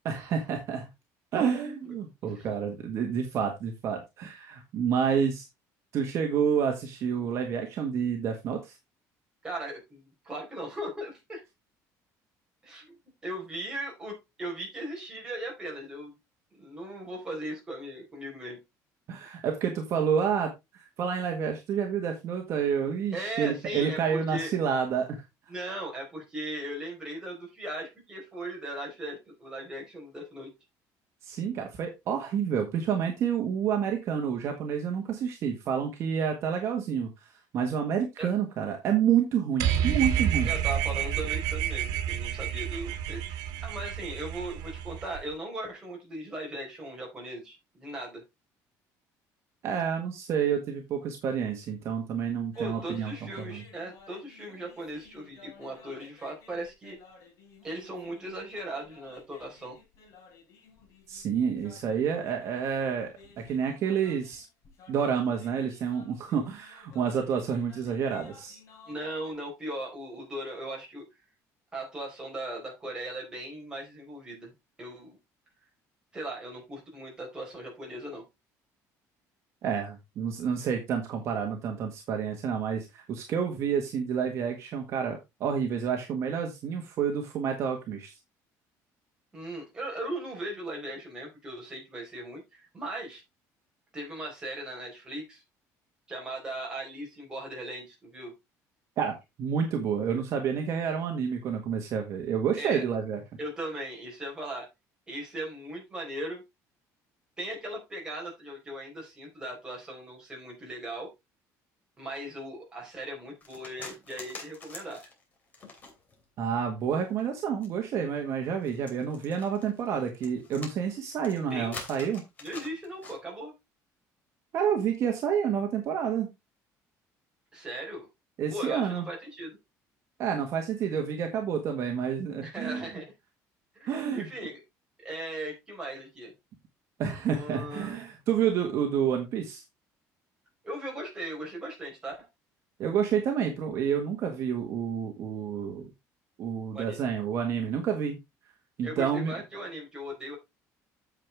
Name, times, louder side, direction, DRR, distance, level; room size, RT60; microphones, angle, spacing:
voice 1, 0.0-0.9 1.3-5.4 5.9-8.8 19.1-25.2 31.2-40.5 49.6-53.6 61.1-63.1 63.4-64.4 64.9-68.6 79.6-88.1 99.0-103.2 116.4-122.2 124.5-126.3 128.4-129.1 130.2-132.8 133.9-134.3 137.0-139.6 142.8-145.9 146.4-148.2 148.8-149.3, right 7 dB, 45° right, 2 dB, 1.6 m, -29 dB
voice 2, 2.2-2.5 9.4-11.4 12.6-13.0 13.2-16.1 16.5-18.6 23.1-24.5 25.5-30.5 38.2-38.3 40.4-48.2 52.5-57.0 57.6-59.8 68.9-71.1 71.7-74.5 74.8-75.2 76.1-78.2 89.3-93.2 93.9-95.4 96.1-98.3 102.6-102.8 103.4-104.7 105.1-106.4 107.4-111.1 112.0-115.0 121.5-121.7 122.4-123.5 127.5-128.1 128.5-129.6 132.4-133.1 133.7-134.6 135.0-136.3 137.3-137.9 140.6-142.3 146.7-147.0 148.8-150.4, right 1 dB, 10° right, -1 dB, 4.4 m, -38 dB
sound 1, 39.6-45.2, right 10 dB, 85° right, 1.4 m, -29 dB
sound 2, 52.4-69.3, left 5 dB, 50° left, 3.8 m, -55 dB
sound 3, 113.4-116.2 116.8-123.2, left 3 dB, 25° left, 2.8 m, -45 dB
9.0 x 7.5 x 3.5 m, 0.22 s
cardioid pair, 180°, 7 cm